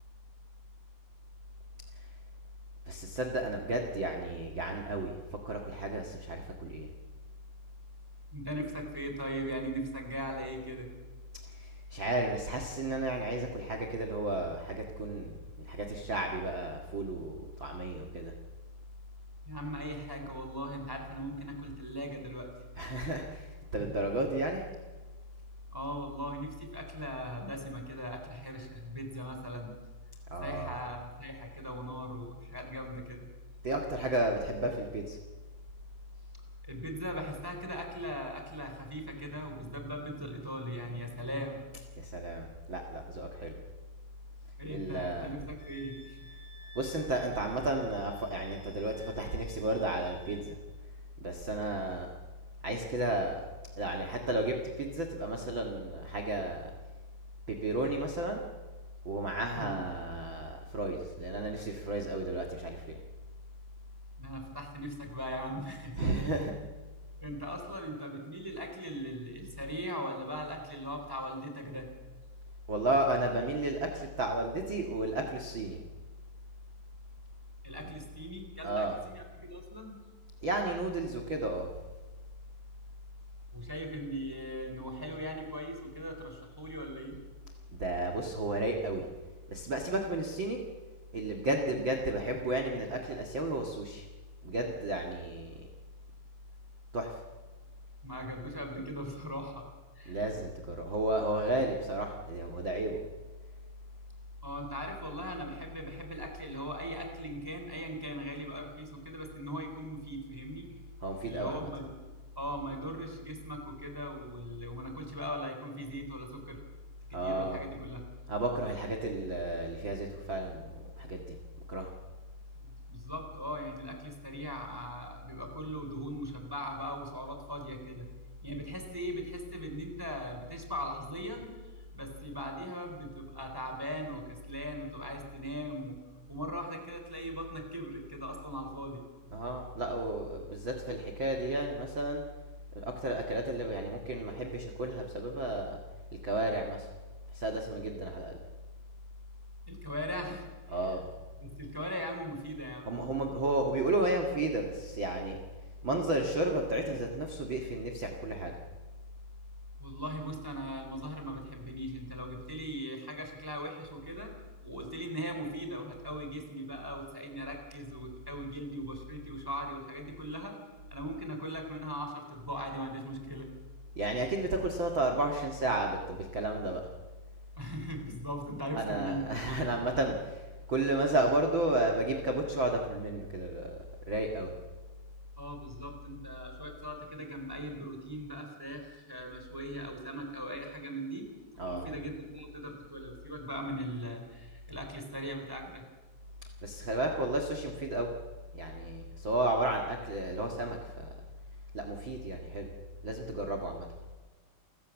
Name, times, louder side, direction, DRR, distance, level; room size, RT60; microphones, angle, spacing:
voice 1, 2.8-6.9 11.5-18.3 22.7-24.6 30.3-30.8 33.6-35.2 42.0-43.6 44.7-45.4 46.7-50.5 51.2-52.1 52.6-53.4 53.8-56.7 57.5-58.4 59.0-63.0 65.9-66.5 72.7-75.8 77.8-77.9 78.6-79.0 80.4-81.7 87.8-89.1 89.5-90.6 91.1-94.0 94.4-95.6 96.9-97.1 100.0-103.0 111.0-111.7 117.1-117.7 118.3-121.4 121.7-121.9 139.3-142.2 142.7-145.8 146.2-146.9 147.3-148.4 150.7-151.1 152.8-155.4 155.8-158.5 173.9-176.9 178.7-183.7 184.1-184.5 191.6-191.9 196.6-198.1 198.5-201.1 201.7-202.7 203.0-203.9, right 1 dB, 70° right, 2 dB, 1.1 m, -33 dB
voice 2, 8.3-10.9 19.4-22.5 23.8-23.9 25.7-29.7 30.4-33.2 36.7-41.7 44.6-46.2 59.5-59.8 64.2-66.1 67.2-71.9 77.6-80.0 83.5-87.2 91.6-91.8 98.0-99.7 99.9-100.2 104.4-110.7 111.2-111.9 112.3-116.6 117.1-118.0 122.6-128.1 128.4-131.5 131.9-136.0 136.3-139.0 149.7-150.9 151.4-153.0 159.8-164.3 164.6-170.6 170.9-173.5 177.5-179.2 185.4-195.8, equal, 5° right, 4 dB, 2.5 m, -39 dB
Wind instrument woodwind instrument, 45.6-50.5, left 1 dB, 60° left, 6.7 m, -54 dB
29.5 x 15.5 x 7.2 m, 1.3 s
omnidirectional pair, 5.7 m